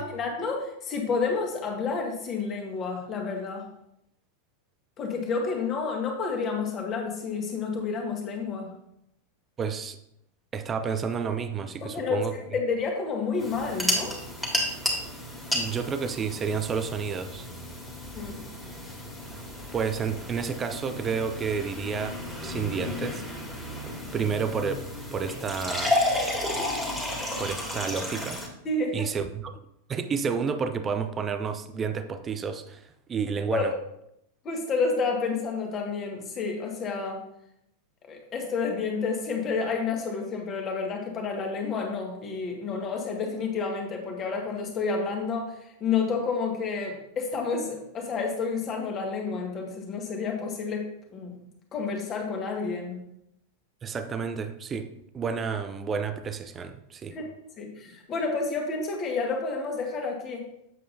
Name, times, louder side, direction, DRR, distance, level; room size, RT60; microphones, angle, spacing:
voice 1, 0.0-3.7 5.0-8.7 11.8-14.1 18.1-18.4 28.6-29.1 33.5-33.7 34.4-37.2 38.0-50.9 51.1-51.4 51.7-53.0 57.1-57.3 57.6-60.4, left 4 dB, 30° left, 2 dB, 1.8 m, -30 dB
voice 2, 9.6-10.0 10.5-12.4 15.5-17.5 19.3-19.4 19.7-23.2 24.1-26.0 27.4-28.4 28.9-29.5 29.9-33.7 53.8-54.9 55.1-57.2, right 6 dB, 20° right, 10 dB, 0.6 m, -30 dB
sound 1, 13.4-28.5, left 1 dB, ahead, 2.1 m, -32 dB
8.4 x 7.4 x 2.8 m, 0.78 s
figure-of-eight pair, 90°, 0 cm